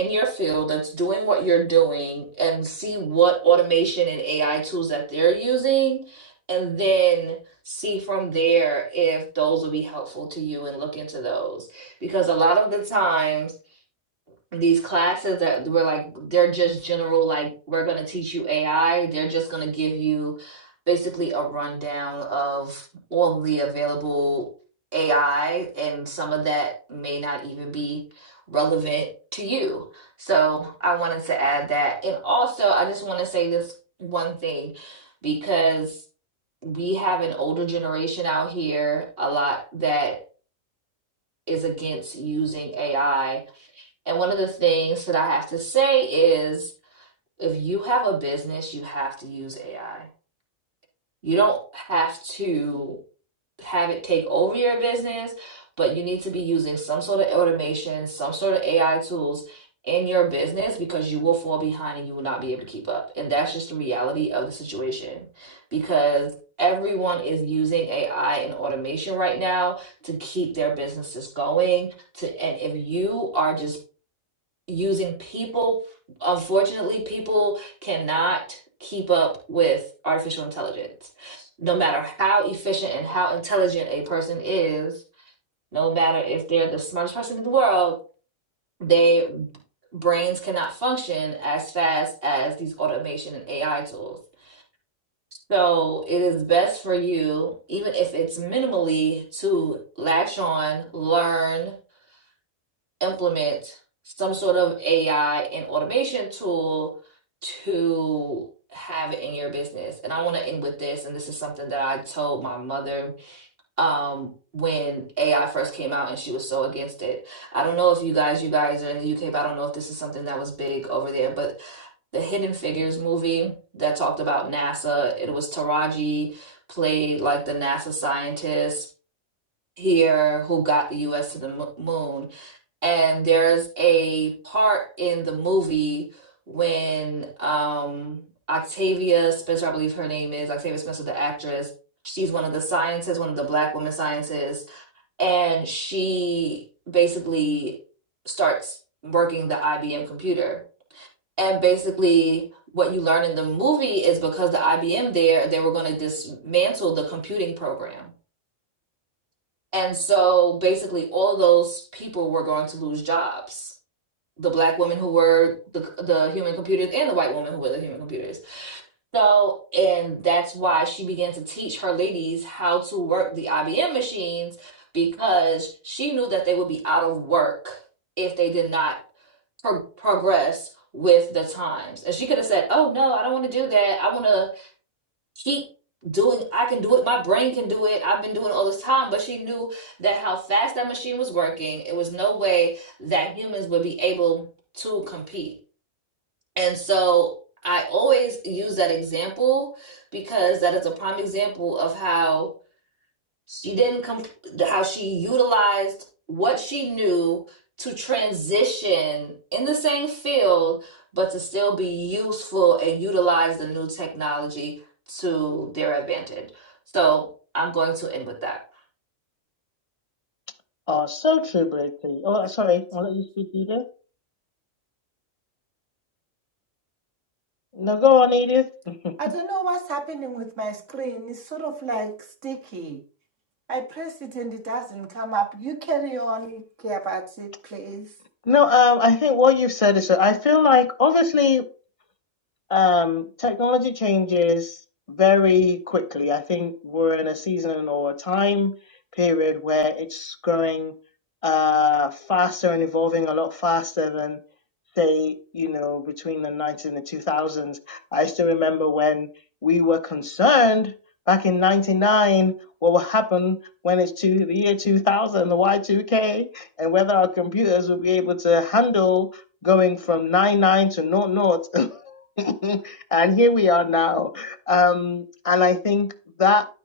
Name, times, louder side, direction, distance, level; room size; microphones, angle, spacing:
voice 1, 0.0-7.4 7.7-13.5 14.5-24.5 24.9-33.7 34.0-36.0 36.6-40.2 41.5-46.7 47.4-50.1 51.2-53.0 53.6-66.3 66.6-71.9 72.1-73.8 74.7-75.8 76.2-80.9 81.2-85.0 85.7-87.9 88.8-89.5 89.9-94.2 94.5-94.6 95.5-101.7 103.0-103.8 104.2-106.9 107.4-108.4 108.7-113.5 113.8-128.9 129.8-136.2 136.5-141.7 142.0-144.8 145.2-147.7 148.2-148.8 149.0-150.6 150.9-151.1 151.4-152.4 152.7-158.1 159.7-163.7 164.4-168.8 169.1-177.8 178.2-179.0 179.6-184.7 185.4-185.6 186.0-194.4 194.7-195.5 196.6-197.3 197.6-202.5 203.5-205.9 206.3-214.7 215.1-217.3 217.5-218.6, right 4 dB, 45° right, 3.2 m, -23 dB
voice 2, 220.9-223.8 227.7-229.1 238.5-241.6 242.7-244.8 245.1-248.7 249.2-250.9 251.4-254.4 255.0-259.3 259.6-260.9 261.3-262.5 262.8-263.6 263.8-276.1 276.4-276.7, left 4 dB, 35° left, 0.6 m, -20 dB
voice 3, 229.2-233.0 233.7-238.1, right 3 dB, 65° right, 2.0 m, -29 dB
12.0 x 5.6 x 4.1 m
omnidirectional pair, 1.4 m